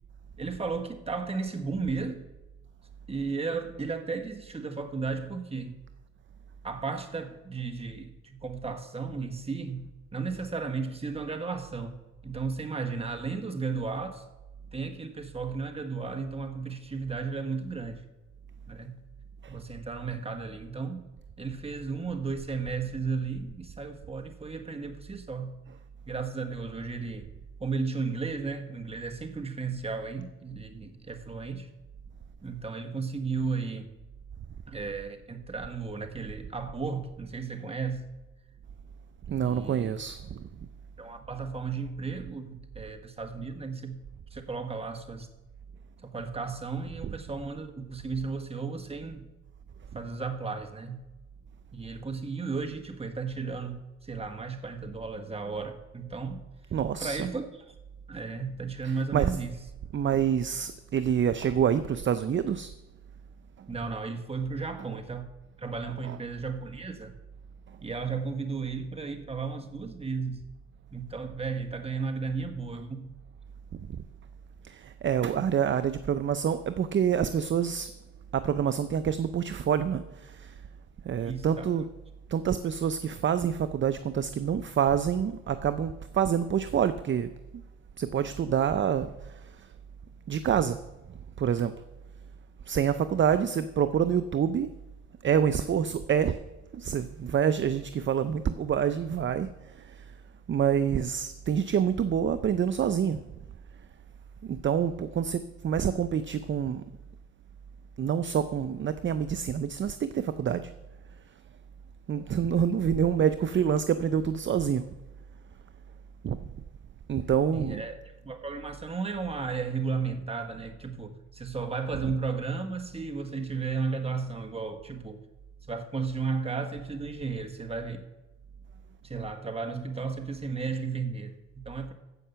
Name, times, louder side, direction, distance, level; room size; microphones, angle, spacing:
voice 1, 0.4-2.3 3.1-5.8 6.6-14.2 14.7-18.0 18.7-19.0 19.5-21.0 21.4-25.6 26.1-27.3 27.6-31.7 32.4-33.9 34.7-38.1 39.4-40.0 41.0-44.0 44.3-45.3 46.0-49.3 49.9-51.0 51.7-56.4 57.0-57.5 58.1-59.5 63.7-65.3 65.6-67.1 67.8-70.4 70.9-73.2 81.1-81.7 117.5-118.0 118.2-125.2 125.7-128.0 129.0-131.9, right 4 dB, 20° right, 1.5 m, -34 dB
voice 2, 39.3-40.5 47.0-47.2 56.7-57.3 58.8-59.4 59.9-62.7 63.6-63.7 64.8-65.0 66.0-66.2 67.7-67.8 73.9-74.0 74.6-77.9 78.3-80.6 81.0-81.9 82.3-87.6 88.0-89.7 90.3-90.8 91.1-91.7 92.7-94.7 95.2-96.4 96.7-100.1 100.5-103.2 104.4-106.8 108.0-110.7 112.1-114.9 116.2-116.4 117.1-117.8 122.0-122.1, right 8 dB, 40° right, 0.6 m, -27 dB
15.0 x 5.6 x 6.9 m
cardioid pair, 90°, 30 cm